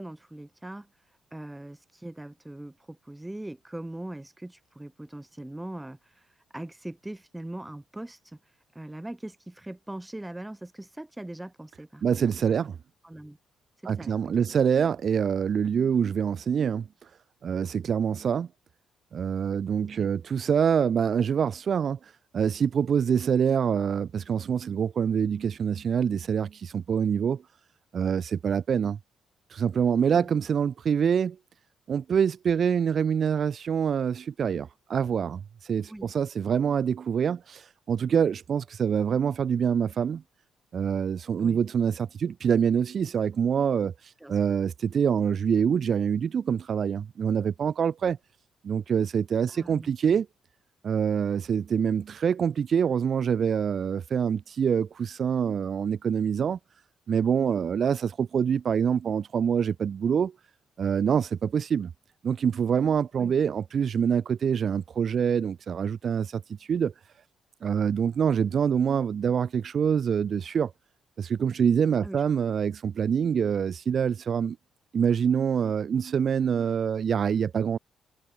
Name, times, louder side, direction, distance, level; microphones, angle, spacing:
voice 1, 0.0-12.2 12.5-12.6 13.0-13.4 13.8-14.4 19.8-20.1 30.1-30.3 35.9-36.1 41.4-41.6 44.2-44.4 49.5-49.9 63.2-63.3 72.0-72.2, right 1 dB, 10° right, 5.4 m, -41 dB
voice 2, 12.0-12.8 13.8-16.9 17.4-18.5 19.1-22.0 22.3-27.4 27.9-29.0 29.5-31.4 31.9-35.4 35.7-37.6 37.9-40.2 40.7-43.9 44.3-48.2 48.6-50.3 50.8-56.6 57.1-60.3 60.8-61.9 62.2-66.4 66.7-66.9 67.6-70.7 71.2-74.6 74.9-77.8, right 7 dB, 50° right, 1.0 m, -25 dB
cardioid pair, 100°, 0 cm